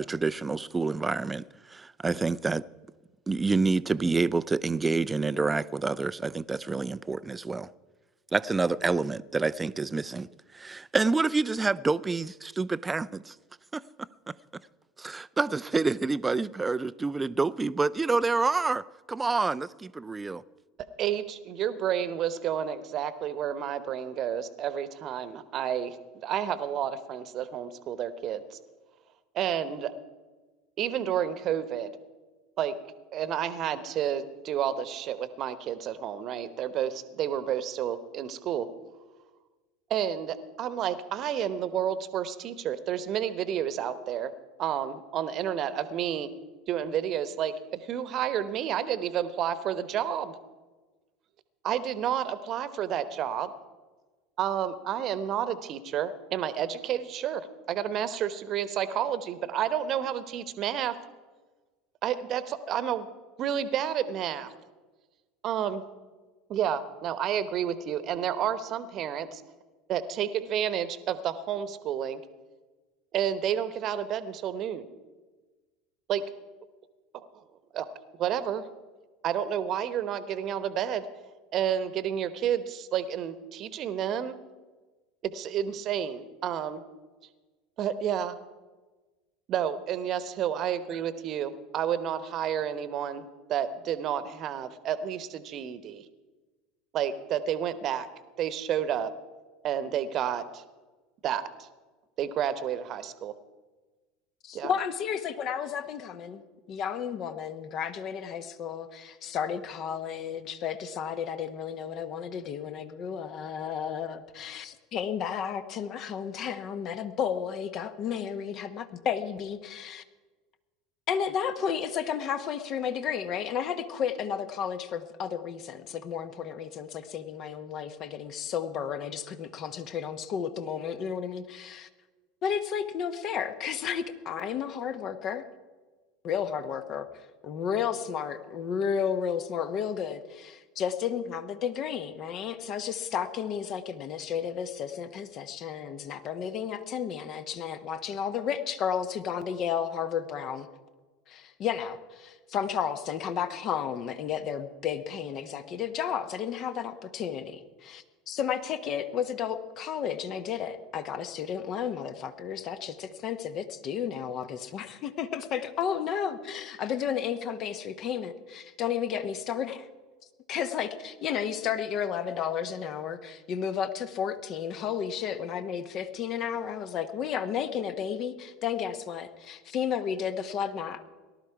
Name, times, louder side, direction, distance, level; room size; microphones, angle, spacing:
voice 1, 0.0-2.6 3.3-7.7 8.3-10.3 10.5-13.3 13.7-13.8 14.3-14.4 15.0-20.4, right 3 dB, 15° right, 0.4 m, -28 dB
voice 2, 21.0-28.6 29.3-29.9 30.8-31.9 32.6-32.8 33.1-38.7 39.9-44.3 44.6-46.3 46.7-50.4 51.6-53.5 54.4-61.0 62.0-63.1 63.4-64.5 65.4-65.8 66.5-69.4 69.9-72.2 73.1-74.8 76.1-76.2 77.1-77.3 77.7-77.9 78.2-78.6 79.2-81.0 81.5-84.4 85.2-86.8 87.8-88.4 89.5-93.2 93.5-96.0 96.9-98.1 98.4-99.1 99.6-100.6 101.2-101.7 102.2-103.3 104.5-104.7, right 9 dB, 45° right, 1.0 m, -30 dB
voice 3, 104.4-120.0 121.1-131.9 132.4-135.4 136.2-137.1 137.4-150.7 151.3-169.9 170.5-181.1, left 8 dB, 45° left, 1.1 m, -32 dB
18.0 x 12.5 x 4.7 m
figure-of-eight pair, 70°, 0 cm